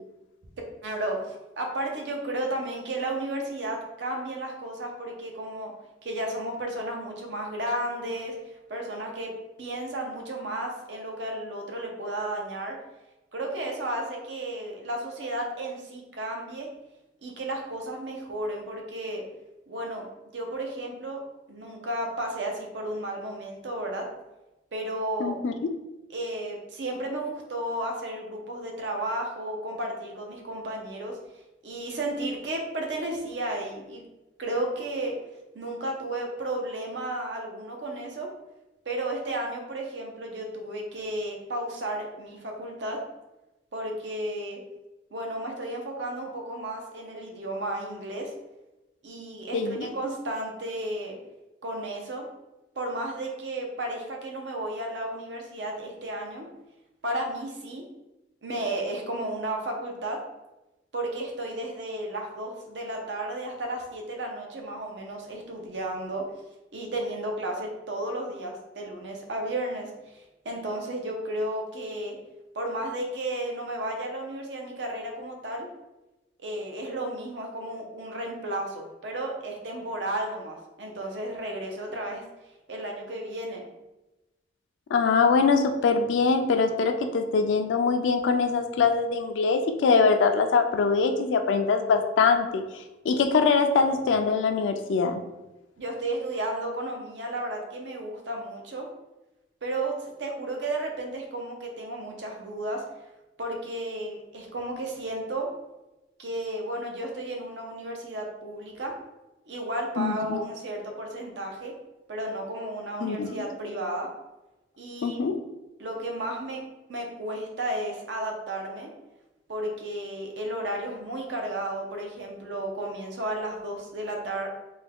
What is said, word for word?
Claro, aparte yo creo también que la universidad cambia las cosas porque como que ya somos personas mucho más grandes, personas que piensan mucho más en lo que al otro le pueda dañar. Creo que eso hace que la sociedad en sí cambie y que las cosas mejoren porque, bueno, yo por ejemplo nunca pasé así por un mal momento, ¿verdad? Pero Ujú. eh, siempre me gustó hacer grupos de trabajo, compartir con mis compañeros y sentir que pertenecía ahí. Y creo que nunca tuve problema alguno con eso, pero este año, por ejemplo, yo tuve que pausar mi facultad porque, bueno, me estoy enfocando un poco más en el idioma inglés y estoy en Sí. constante con eso. Por más de que parezca que no me voy a la universidad este año, para mí sí me es como una facultad porque estoy desde las dos de la tarde hasta las siete de la noche más o menos estudiando y teniendo clases todos los días, de lunes a viernes. Entonces yo creo que por más de que no me vaya a la universidad, mi carrera como tal, eh, es lo mismo, es como un reemplazo, pero es temporal nomás. Entonces regreso otra vez el año que viene. Ah, bueno, súper bien, pero espero que te esté yendo muy bien con esas clases de inglés y que de verdad las aproveches y aprendas bastante. ¿Y qué carrera estás estudiando en la universidad? Yo estoy estudiando economía, la verdad que me gusta mucho, pero te juro que de repente es como que tengo muchas dudas, porque es como que siento que, bueno, yo estoy en una universidad pública, igual pago un Ujú, cierto porcentaje, pero no como una universidad ujú, privada, y ujú. lo que más me, me cuesta es adaptarme, porque el horario es muy cargado, por ejemplo, comienzo a las dos de la tarde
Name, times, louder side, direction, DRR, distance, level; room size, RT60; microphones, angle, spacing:
voice 1, 0.8-5.7 6.0-12.8 13.3-16.7 17.2-19.2 19.7-20.0 20.3-21.2 21.5-24.1 24.7-25.4 26.1-31.2 31.6-34.0 34.4-35.2 35.5-38.3 38.9-43.0 43.7-44.6 45.1-48.3 49.0-51.2 51.6-52.3 52.8-56.5 57.0-57.8 58.4-60.2 60.9-66.3 66.7-72.2 72.5-75.7 76.4-82.2 82.7-83.6 95.8-98.9 99.6-102.8 103.4-105.5 106.2-109.0 109.5-111.7 112.1-114.1 114.8-115.2 115.8-116.6 116.9-118.9 119.5-124.5, right 1 dB, 70° right, 2 dB, 0.6 m, -33 dB
voice 2, 25.2-25.5 49.5-49.9 84.9-95.2 110.0-110.4 113.0-113.3 115.0-115.4, left 5 dB, 80° left, 6 dB, 0.3 m, -23 dB
3.4 x 2.2 x 3.5 m, 1.0 s
head